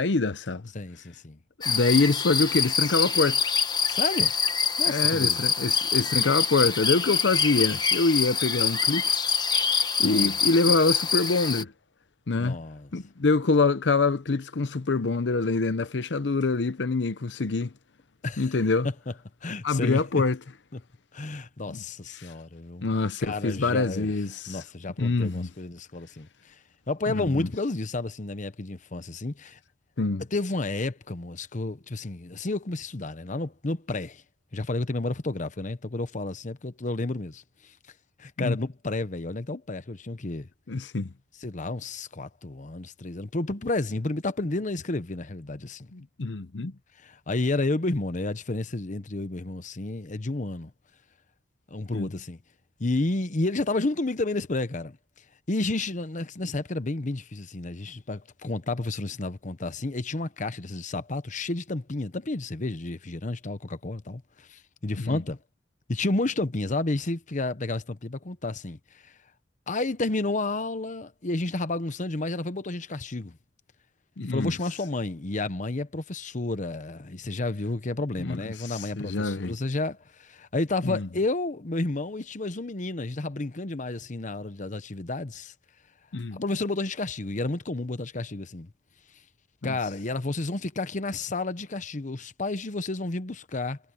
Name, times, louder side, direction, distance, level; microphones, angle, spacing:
voice 1, 0.0-0.6 1.7-3.5 4.8-9.3 10.0-11.7 12.3-12.6 12.9-17.7 18.4-18.9 19.6-20.4 21.7-21.8 22.1-22.3 22.8-24.6 25.0-25.5 27.1-27.5 30.0-30.2 38.4-38.6 40.7-41.1 45.9-46.7 51.9-52.1 65.0-65.2 74.2-74.5 78.2-79.5 80.8-81.1 86.1-86.4 89.6-89.7, left 3 dB, 80° left, 0.8 m, -25 dB
voice 2, 0.7-1.4 3.9-4.3 4.8-5.4 10.0-10.3 12.4-12.9 18.2-18.5 18.8-19.1 19.4-20.2 20.7-20.8 21.1-22.9 23.2-24.1 24.5-26.6 26.9-29.6 30.3-34.2 34.5-37.7 38.2-40.5 41.4-45.9 47.0-50.7 51.7-52.4 52.8-55.0 55.5-65.4 65.9-69.1 69.7-73.4 74.3-85.5 86.3-88.7 89.6-93.8, left 2 dB, 45° left, 0.9 m, -31 dB
sound 1, 1.6-11.6, left 6 dB, 25° left, 1.2 m, -25 dB
head